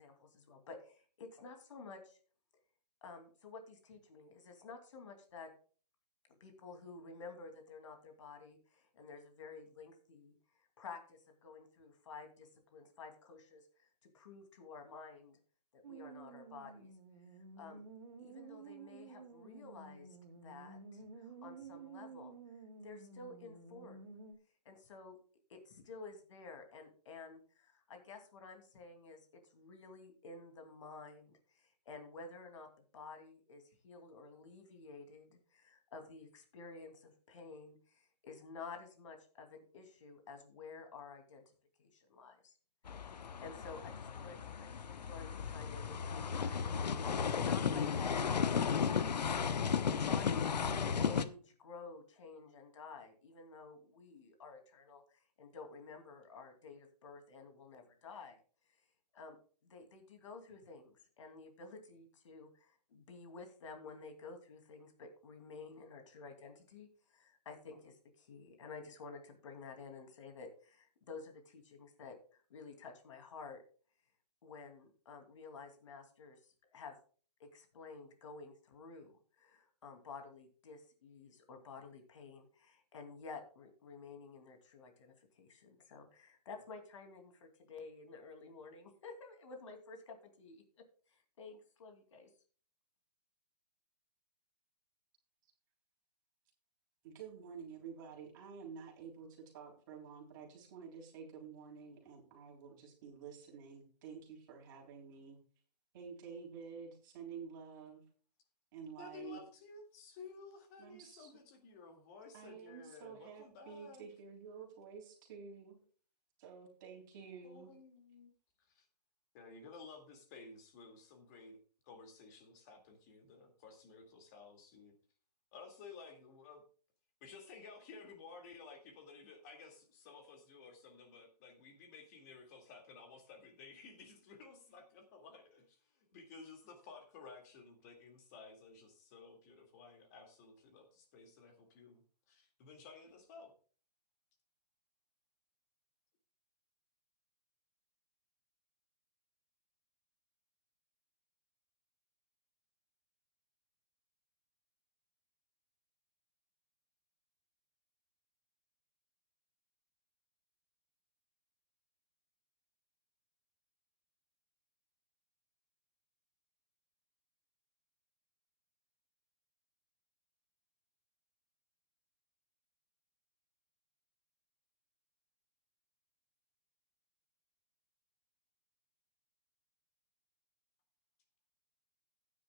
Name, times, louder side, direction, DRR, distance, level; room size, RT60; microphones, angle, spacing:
voice 1, 0.0-2.2 3.0-5.5 6.4-10.3 10.8-15.4 15.7-16.9 17.6-17.8 18.2-20.1 20.4-22.4 22.8-24.1 24.6-25.2 25.5-32.7 32.9-41.4 41.8-42.5 42.9-47.9 48.5-58.4 59.1-59.4 59.6-73.6 74.4-76.4 76.7-77.0 77.4-90.6 91.1-92.3, left 4 dB, 50° left, 5 dB, 2.6 m, -52 dB
sound 1, 15.8-24.3, right 4 dB, 60° right, 2.4 m, -52 dB
sound 2, 42.9-51.3, left 6 dB, 85° left, 0.9 m, -35 dB
voice 2, 97.0-105.4 105.9-108.0 108.7-109.4 110.8-111.3 112.3-115.8 116.4-117.8, right 6 dB, 30° right, 0 dB, 3.4 m, -50 dB
voice 3, 109.0-114.1 117.4-118.3 118.7-118.9 119.3-121.6 121.9-124.9 125.5-126.6 127.2-142.0 142.3-143.5, left 4 dB, 25° left, 4 dB, 2.1 m, -55 dB
16.0 x 9.9 x 2.3 m, 0.40 s
hypercardioid pair, 170°, 21 cm